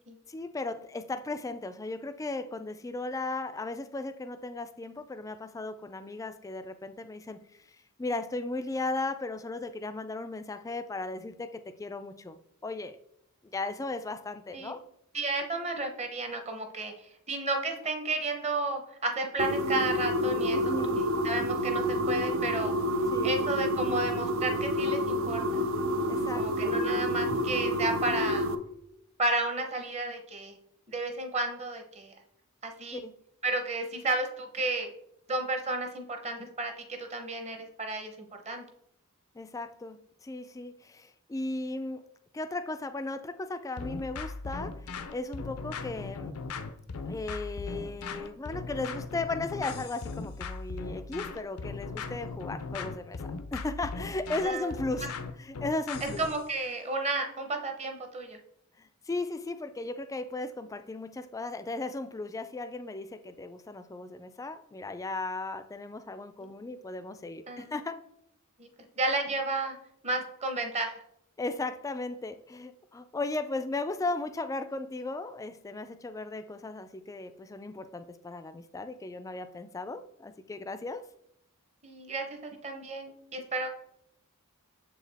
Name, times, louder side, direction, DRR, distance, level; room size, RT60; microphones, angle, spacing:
voice 1, 0.3-13.0 13.5-14.8 20.5-21.0 23.1-23.3 26.1-26.8 32.9-33.1 39.3-42.1 42.3-46.3 47.1-55.1 55.4-56.2 58.8-68.0 71.4-81.1, left 2 dB, 15° left, 10 dB, 0.3 m, -36 dB
voice 2, 15.1-16.9 17.3-20.6 21.0-22.7 23.2-25.6 26.3-28.5 29.2-30.6 30.9-32.1 32.6-33.0 33.4-34.9 35.3-38.6 54.4-54.7 56.0-58.4 66.4-66.5 67.5-67.7 68.6-69.8 70.0-70.9 81.8-83.7, right 2 dB, 30° right, 5 dB, 0.8 m, -32 dB
sound 1, 19.4-28.5, equal, 60° right, 0.5 m, -28 dB
sound 2, 43.8-56.4, left 4 dB, 75° left, 0.5 m, -38 dB
6.8 x 4.6 x 3.4 m, 0.75 s
head